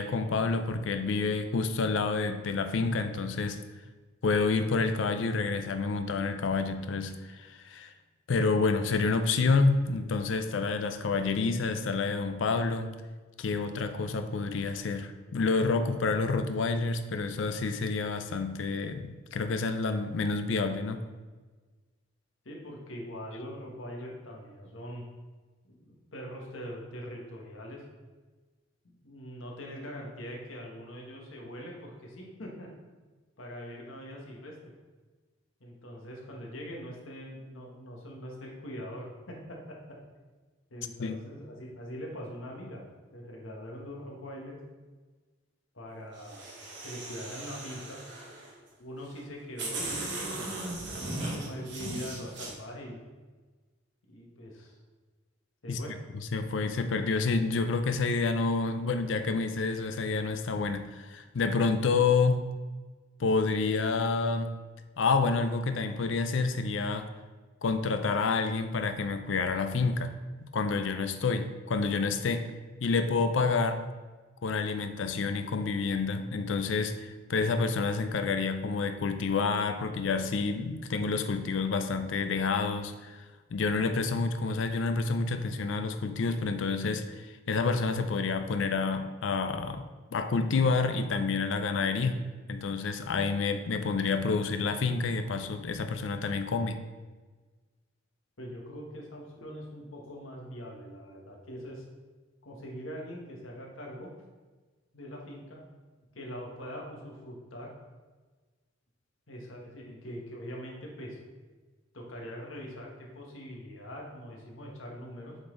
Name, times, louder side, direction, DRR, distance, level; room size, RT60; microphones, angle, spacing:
voice 1, 0.0-3.6 4.2-7.9 8.3-12.9 13.4-21.0 41.0-41.2 55.7-55.8 56.3-62.4 63.2-64.5 65.0-67.1 67.6-70.1 70.4-72.5 72.8-73.8 74.4-83.2 83.5-89.8 90.1-92.2 92.5-96.8, left 4 dB, 70° left, 9 dB, 0.5 m, -28 dB
voice 2, 22.4-25.0 25.6-27.8 28.8-32.7 33.4-34.6 35.6-40.0 40.7-42.8 43.1-44.6 45.7-48.0 48.8-50.7 50.9-53.0 54.1-54.8 55.6-55.9 98.4-101.8 102.4-104.1 104.9-105.6 106.1-107.7 109.3-111.2 111.9-115.4, equal, 85° left, -1 dB, 1.4 m, -42 dB
sound 1, 46.2-48.5 49.2-49.3 49.6-52.5, right 2 dB, 65° right, 1.4 m, -37 dB
8.0 x 4.1 x 3.8 m, 1.3 s
head